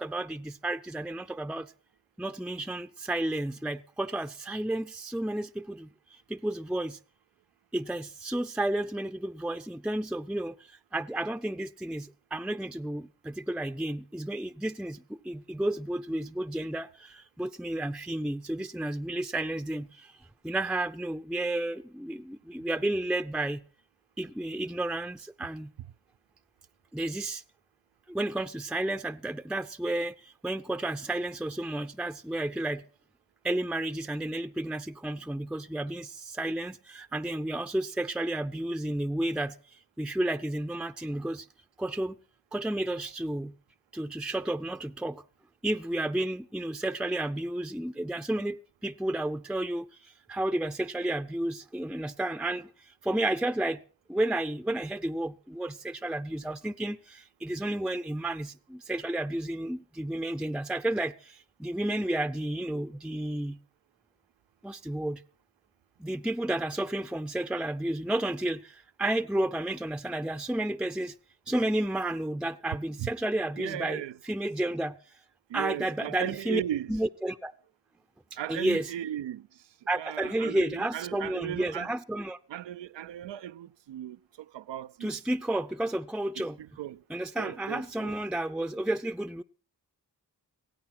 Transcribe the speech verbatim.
about the disparities and then not talk about not mention silence. Like culture has silenced so many people people's voice. It has so silenced many people's voice in terms of, you know, I, I don't think this thing is, I'm not going to be particular again. It's going, it, this thing is, it, it goes both ways, both gender, both male and female. So this thing has really silenced them. We now have, you know, where we, we, we are being led by ig- ignorance, and there's this, when it comes to silence, that, that- that's where, when culture has silenced us so much, that's where I feel like early marriages and then early pregnancy comes from, because we are being silenced, and then we are also sexually abused in a way that we feel like is a normal thing, because culture culture made us to to to shut up, not to talk. If we are being, you know, sexually abused, in, there are so many people that will tell you how they were sexually abused. You understand? And for me, I felt like when I when I heard the word, word sexual abuse, I was thinking it is only when a man is sexually abusing the women gender. So I felt like the women were the, you know, the, what's the word? The people that are suffering from sexual abuse. Not until I grew up, I meant to understand that there are so many persons, so many men oh, that have been sexually abused by Yes, female gender. I yes, that that at the any female, age, female gender. at any Yes, age, I, I can uh, really and hear it. I have and and they someone. were not Yes, I and, have someone and they, were- and they were not able to talk about to it, speak up because of to culture. speak up. Understand? Yes, I had yes, someone that was obviously good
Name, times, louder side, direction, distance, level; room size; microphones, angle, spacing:
voice 1, 0.0-1.7 2.2-7.0 7.7-20.1 20.4-23.6 24.2-25.7 26.9-27.4 28.1-32.8 33.4-39.5 40.0-41.5 41.8-42.2 42.5-43.5 43.9-45.2 45.6-49.9 50.3-53.8 54.1-63.6 64.6-65.2 66.0-71.1 71.5-75.0 75.5-76.6 76.9-77.5 78.5-78.9 79.9-82.4 85.0-86.6 87.1-89.4, right 1 dB, ahead, 0.5 m, -32 dB
voice 2, 73.6-74.2 75.5-76.9 78.4-79.4 79.9-81.9 82.5-84.2 84.5-85.1 86.4-87.0 87.4-88.2, right 11 dB, 85° right, 0.6 m, -36 dB
18.5 x 8.8 x 5.9 m
cardioid pair, 45°, 42 cm